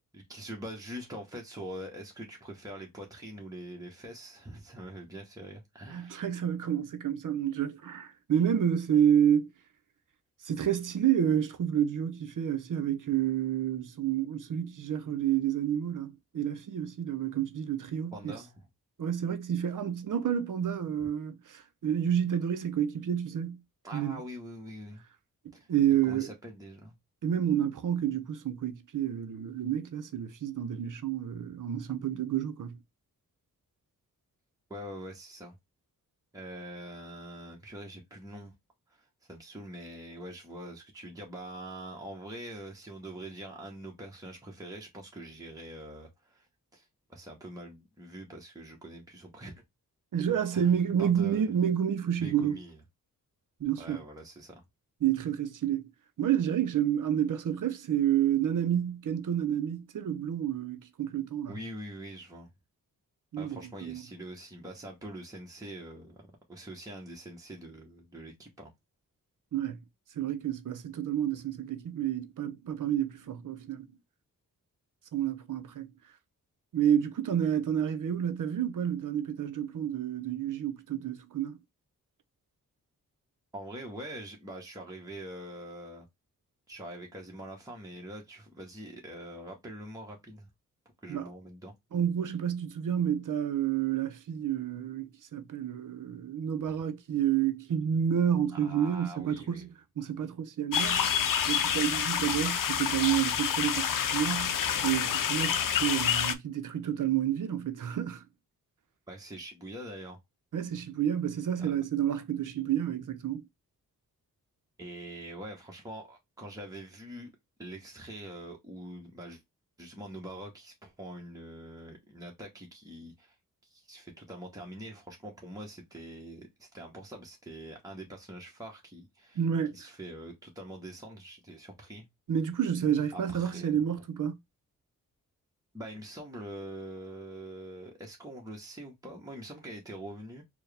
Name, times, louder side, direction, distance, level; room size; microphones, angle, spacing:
voice 1, 0.1-6.3 18.1-18.7 23.8-25.0 25.5-25.7 26.0-26.9 34.7-35.6 36.3-38.5 38.9-46.5 46.7-49.6 50.2-51.5 52.1-52.7 53.8-54.6 61.5-62.5 63.4-66.2 66.5-68.7 83.5-86.1 86.7-90.5 91.0-91.7 98.5-99.7 109.1-110.2 114.8-117.3 117.6-119.4 119.8-123.3 123.6-129.4 129.7-132.0 133.1-133.8 135.7-140.4, right 1 dB, 10° right, 1.2 m, -44 dB
voice 2, 5.9-9.5 10.4-18.4 19.0-23.6 23.9-24.2 25.7-26.3 27.2-32.8 50.1-52.6 53.6-54.0 55.0-55.8 56.2-61.6 63.3-64.0 69.5-69.8 70.2-73.9 75.1-75.9 76.7-81.6 91.1-91.3 91.9-101.2 101.5-108.2 110.5-113.4 129.4-129.9 132.3-134.4, right 9 dB, 65° right, 0.7 m, -29 dB
sound 1, 100.7-106.3, left 8 dB, 65° left, 0.6 m, -28 dB
4.5 x 2.3 x 3.3 m
cardioid pair, 65°, 35 cm